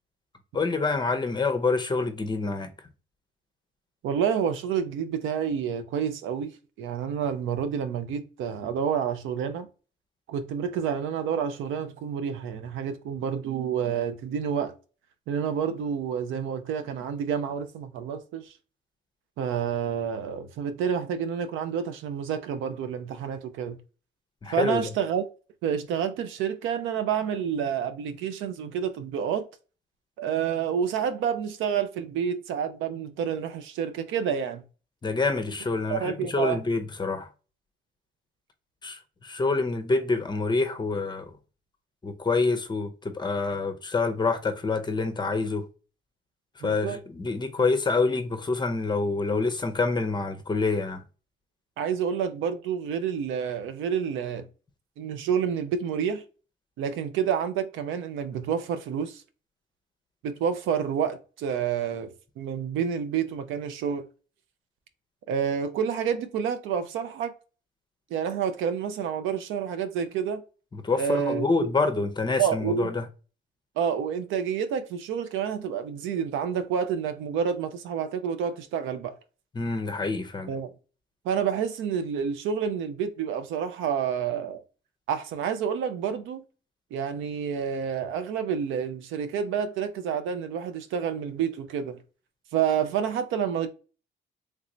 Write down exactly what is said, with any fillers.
قول لي بقى يا معلم، ايه اخبار الشغل الجديد معاك؟ والله هو الشغل الجديد بتاعي كويس قوي. يعني انا المره دي لما جيت ادور على شغلانه كنت مركز على ان انا ادور على شغلانه تكون مريحه، يعني حاجه تكون برضو آه، تديني وقت. لان انا برضو زي ما قلت لك انا عندي جامعه ولسه ما خلصتش. ف... فبالتالي محتاج ان انا يكون عندي وقت عشان المذاكره برضو والامتحانات وكده. حلو فانا ده. اشتغلت اشتغلت في شركه ان انا بعمل ابلكيشنز وكده، تطبيقات. آه، وساعات بقى بنشتغل في البيت، ساعات بقى بنضطر نروح الشركه كده يعني. ده جامد الشغل، انا بحب شغل بقى البيت بصراحة. الشغل من البيت بيبقى مريح و... وكويس، وبتبقى بتشتغل براحتك في الوقت اللي انت عايزه. بالظبط. فدي دي كويسة أوي ليك، بخصوصا لو لو لسه مكمل مع الكلية يعني. عايز اقول لك برضو غير ال غير ال ان الشغل من البيت مريح، لكن كده عندك كمان انك بتوفر فلوس، بتوفر وقت آه، من بين البيت ومكان الشغل. آه، كل الحاجات دي كلها بتبقى في صالحك. يعني احنا لو اتكلمنا مثلا عن مدار الشهر وحاجات زي كده. بتوفر اه. مجهود برضو، انت ناسي اه الموضوع و- ده. اه وانتاجيتك في الشغل كمان هتبقى بتزيد، انت عندك وقت انك مجرد ما تصحى وهتاكل وتقعد تشتغل بقى. امم ده حقيقي فعلا. آه. فانا بحس ان ال- الشغل من البيت بيبقى بصراحة احسن. عايز اقول لك برضو يعني آه، اغلب ال- الشركات بقت تركز على ده ان الواحد يشتغل من البيت وكده. ف... فانا حتى لما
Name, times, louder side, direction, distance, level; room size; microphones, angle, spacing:
voice 1, 0.5-2.7 24.4-24.9 35.0-37.3 38.8-41.4 42.0-45.6 46.6-51.0 70.7-73.1 79.5-80.5, left 3 dB, 20° left, 0.5 m, -27 dB
voice 2, 4.0-6.5 6.8-9.7 10.3-14.7 15.3-18.5 19.4-23.8 24.5-25.2 25.6-29.5 30.2-34.6 35.9-36.6 46.6-47.0 51.8-54.5 55.0-56.2 56.8-59.2 60.2-64.1 65.3-67.3 68.1-70.4 70.9-71.7 72.4-72.9 73.8-79.2 80.5-80.7 81.2-84.6 85.1-86.4 86.9-92.0 92.5-93.7, right 7 dB, 85° right, 0.5 m, -29 dB
3.3 x 2.5 x 3.0 m
cardioid pair, 90°, 20 cm